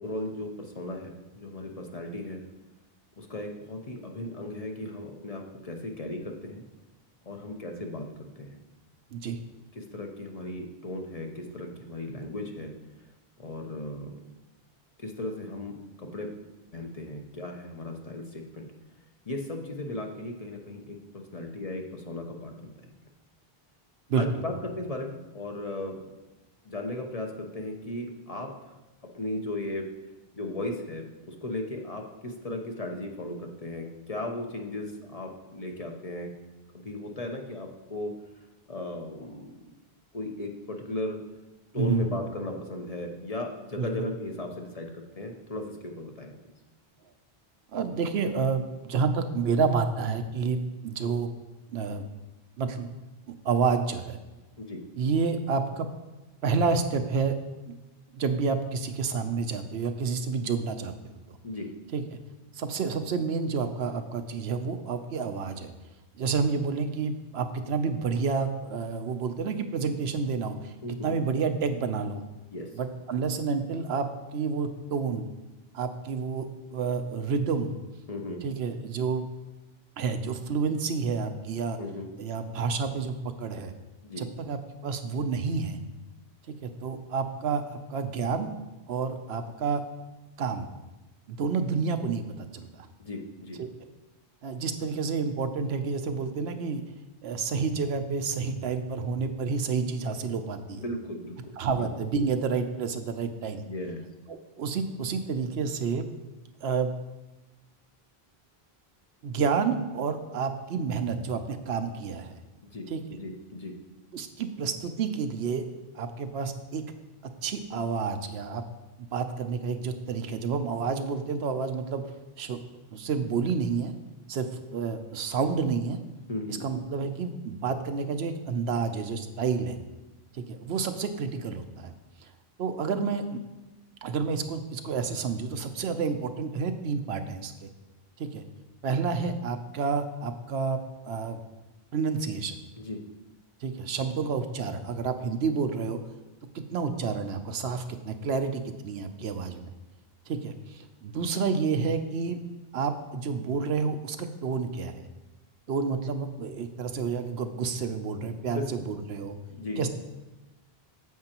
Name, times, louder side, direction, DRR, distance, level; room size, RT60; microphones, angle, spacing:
voice 1, 0.0-2.4 3.2-6.6 7.3-8.1 8.4-8.6 9.8-12.7 13.4-14.1 15.0-16.3 16.7-18.7 19.3-22.9 24.1-26.1 26.6-28.5 29.1-29.9 30.3-36.3 36.7-38.1 38.7-39.6 40.1-41.2 41.7-46.3 54.6-54.8 61.4-61.7 70.8-71.2 72.5-72.7 78.1-78.4 81.8-82.1 84.0-84.2 93.0-93.6 100.7-101.8 103.6-104.0 112.6-112.9 113.1-113.7 126.3-126.6 142.8-143.0 158.5-158.9 159.5-159.8, left 1 dB, 40° left, 3 dB, 0.8 m, -36 dB
voice 2, 24.1-24.4 41.7-42.2 43.8-43.9 47.7-51.3 51.7-52.1 52.6-52.9 53.4-54.2 55.0-55.9 56.4-57.4 58.1-60.9 61.3-61.4 61.9-62.0 62.6-65.7 66.2-70.7 71.0-72.2 72.7-74.1 74.3-75.3 75.7-76.5 76.7-77.7 78.4-79.2 80.0-81.8 82.2-83.7 84.2-85.8 86.6-88.5 88.9-89.8 90.4-90.7 91.3-92.9 93.6-93.7 94.4-96.8 97.2-100.8 101.6-103.6 104.3-106.0 106.6-106.9 109.2-112.3 112.9-113.2 114.1-115.6 115.9-116.8 117.4-118.7 119.1-122.0 122.4-122.6 122.9-123.9 124.3-126.0 126.5-129.8 130.3-131.9 132.6-133.4 134.0-137.7 138.2-138.4 138.8-141.4 141.9-142.5 143.6-146.0 146.7-149.7 150.3-152.4 152.7-155.0 155.7-159.4 159.8-159.9, right 5 dB, 80° right, 8 dB, 0.9 m, -29 dB
9.4 x 7.6 x 2.9 m, 1.1 s
omnidirectional pair, 1.0 m